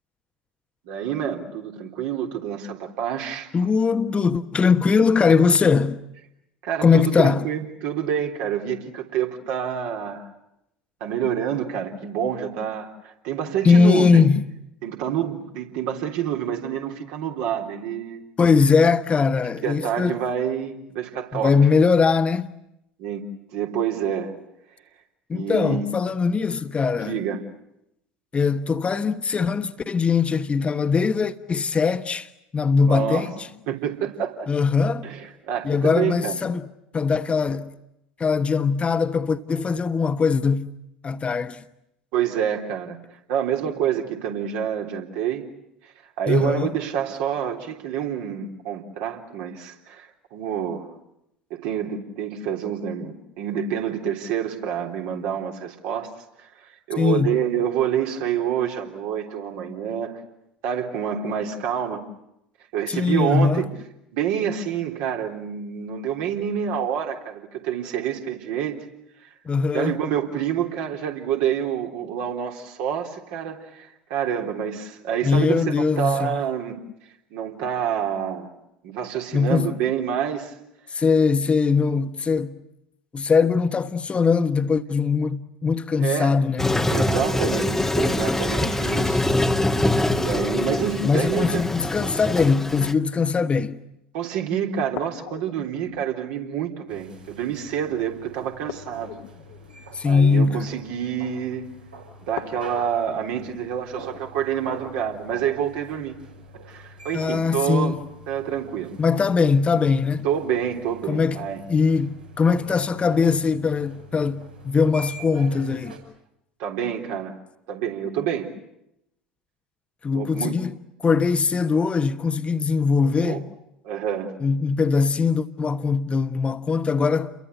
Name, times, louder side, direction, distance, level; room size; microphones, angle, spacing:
voice 1, 0.9-3.5 6.6-10.3 11.0-14.3 14.8-18.2 19.6-21.5 23.0-23.2 23.5-24.3 25.3-25.9 26.9-27.4 32.8-33.3 33.7-34.5 35.0-36.4 42.1-43.0 43.3-45.4 46.2-50.9 51.5-56.1 56.4-56.5 56.9-60.2 60.6-62.0 62.7-63.7 64.1-68.8 69.7-76.8 77.3-78.5 78.8-80.5 86.0-86.4 86.9-89.2 90.1-91.6 94.1-99.1 100.0-101.6 102.2-106.2 106.7-108.0 108.3-109.0 110.2-111.6 116.6-117.4 117.7-118.5 120.1-120.5 123.2-123.4 123.8-124.3, right 9 dB, 55° right, 3.5 m, -27 dB
voice 2, 3.5-6.0 6.8-7.5 13.6-14.4 18.4-20.2 21.3-22.5 25.3-27.2 28.3-33.5 34.5-35.1 35.6-36.7 36.9-37.7 38.2-40.7 41.0-41.6 46.3-46.7 57.0-57.4 62.9-63.6 69.4-70.0 75.2-76.4 79.3-79.7 80.9-82.6 83.1-86.9 90.7-93.8 99.9-100.7 107.1-108.0 109.0-110.3 111.1-111.4 111.7-116.0 120.0-120.7 121.0-123.5 124.4-127.3, left 5 dB, 25° left, 1.3 m, -21 dB
Toilet flush, 86.6-92.9, left 1 dB, 5° left, 1.5 m, -23 dB
sound 1, 94.9-97.1 98.6-100.9 102.3-102.8, left 13 dB, 55° left, 1.5 m, -41 dB
sound 2, 96.9-116.0, right 1 dB, 80° right, 6.0 m, -44 dB
30.0 x 23.0 x 8.2 m
figure-of-eight pair, 65°, 5 cm